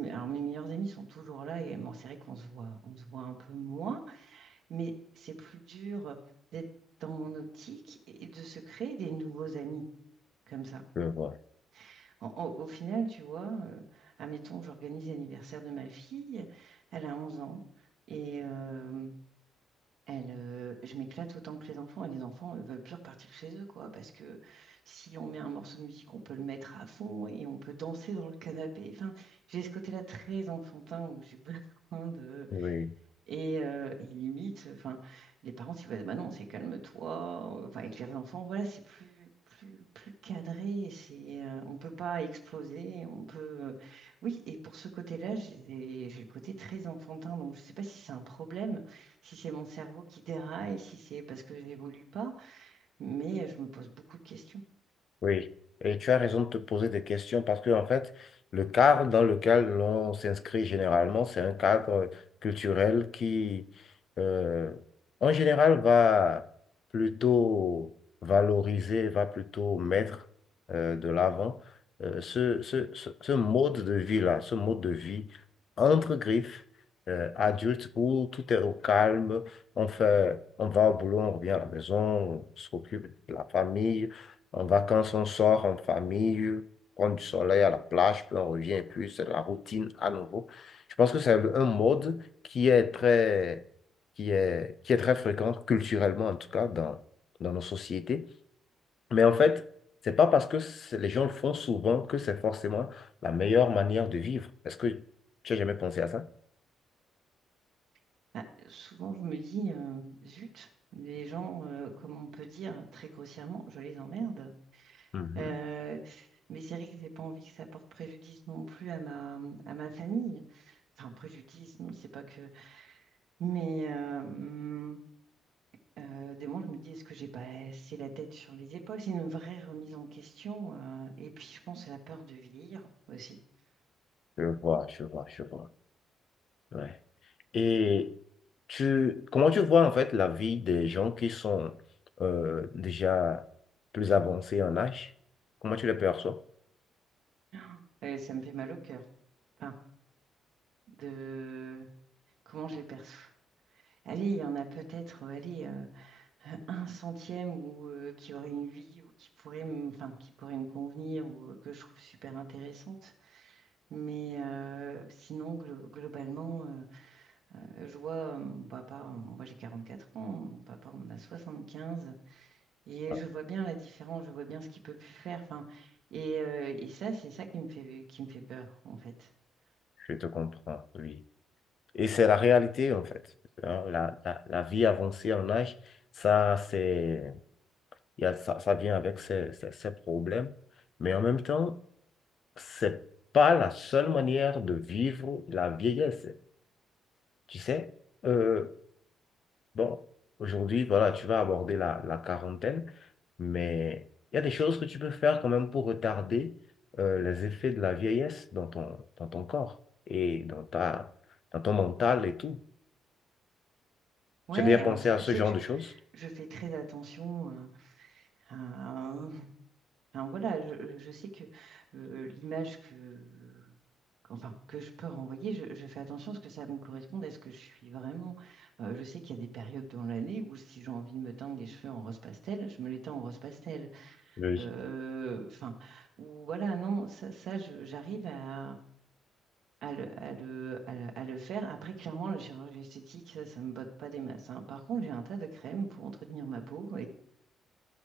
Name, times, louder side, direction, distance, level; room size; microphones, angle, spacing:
voice 1, 0.0-6.2 6.5-6.6 7.0-9.8 10.5-10.8 11.7-17.6 18.1-19.1 20.1-31.6 31.9-32.7 33.3-54.6 108.3-115.1 115.3-123.0 123.4-125.0 126.0-133.4 147.5-149.0 149.6-149.7 151.0-151.9 152.5-153.3 154.0-163.6 163.9-172.6 172.9-179.3 214.5-219.5 220.1-223.7 224.3-238.8 239.8-247.1, right 6 dB, 75° right, 1.4 m, -40 dB
voice 2, 11.0-11.4 32.5-32.9 55.2-55.5 55.8-63.7 64.2-64.8 65.2-66.4 66.9-67.9 68.2-70.2 70.7-71.6 72.0-75.3 75.8-76.6 77.1-86.6 87.0-92.2 92.5-93.6 94.2-97.0 97.4-98.3 99.1-99.6 100.0-105.0 105.4-106.3 115.1-115.5 134.4-135.7 136.7-137.0 137.5-138.1 138.7-141.7 142.2-143.4 143.9-145.1 145.6-146.4 173.1-173.2 180.1-181.2 181.9-183.2 183.6-185.7 186.2-187.4 188.2-190.5 191.0-191.8 192.6-193.0 193.3-196.3 197.5-197.9 198.2-198.7 199.8-200.0 200.4-202.9 203.4-204.0 204.3-206.5 207.0-209.7 210.1-211.1 211.5-212.6 214.6-215.8 234.4-234.6, left 6 dB, 55° left, 0.4 m, -28 dB
15.0 x 5.2 x 3.2 m
cardioid pair, 90°, 0 cm